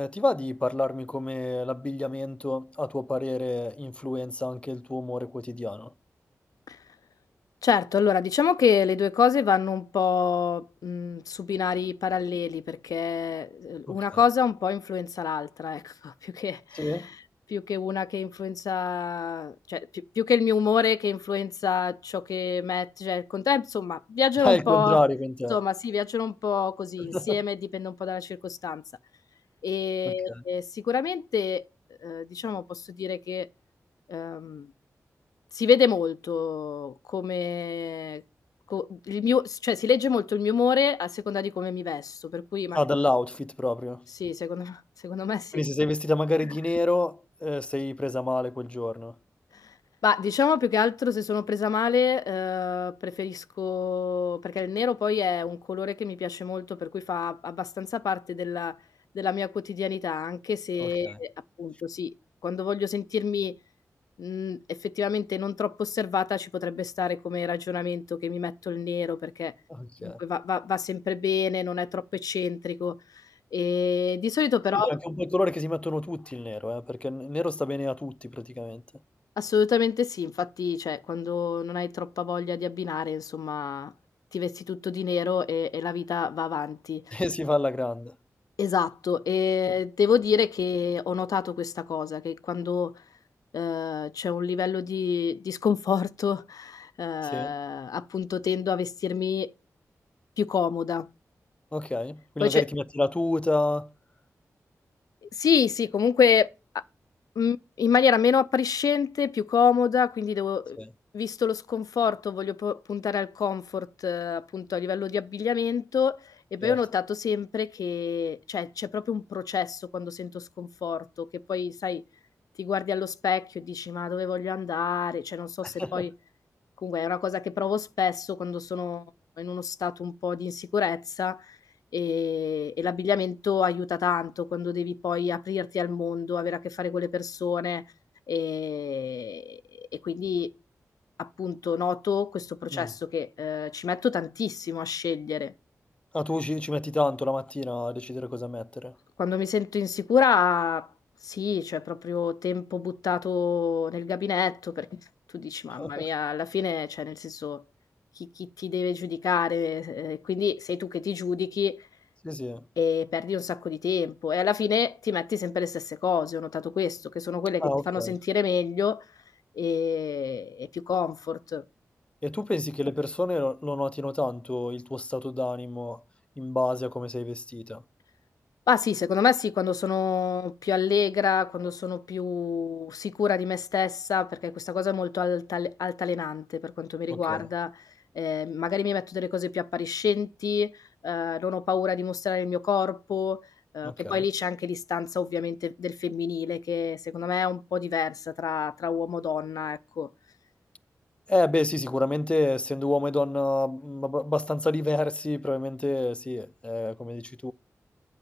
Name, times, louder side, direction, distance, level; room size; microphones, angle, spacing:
voice 1, 0.0-5.9 13.9-14.0 16.7-17.1 24.4-25.6 27.0-27.4 30.0-30.4 42.7-44.0 45.5-49.1 60.8-61.2 69.7-70.2 74.7-78.8 87.1-88.1 97.3-97.5 101.7-103.9 110.8-110.9 116.6-116.8 125.8-126.1 142.7-142.9 146.1-148.9 155.8-156.1 162.2-162.6 167.6-168.1 172.2-176.0 176.4-177.8 187.1-187.5 193.8-194.2 201.3-207.5, left 2 dB, 20° left, 0.5 m, -28 dB
voice 2, 7.6-17.2 17.5-25.0 25.5-28.8 29.6-31.6 32.0-33.5 34.1-34.7 35.5-38.2 38.7-42.8 44.2-45.6 50.0-58.8 59.1-61.3 61.6-62.1 62.4-63.6 64.2-69.5 70.0-72.9 73.5-74.9 79.4-83.9 84.3-87.0 88.6-93.0 93.5-99.5 100.4-101.1 102.4-102.6 105.2-106.5 106.7-106.8 107.4-110.8 111.1-122.0 122.6-126.1 126.8-129.0 129.4-131.6 131.9-137.8 138.3-140.5 141.2-145.5 149.2-150.9 151.2-155.0 155.3-157.6 158.2-161.8 162.8-169.0 169.6-171.6 178.7-187.8 188.2-190.7 191.0-193.5 193.7-200.1, left 7 dB, 80° left, 0.4 m, -27 dB
7.9 x 4.9 x 7.4 m
cardioid pair, 45°, 6 cm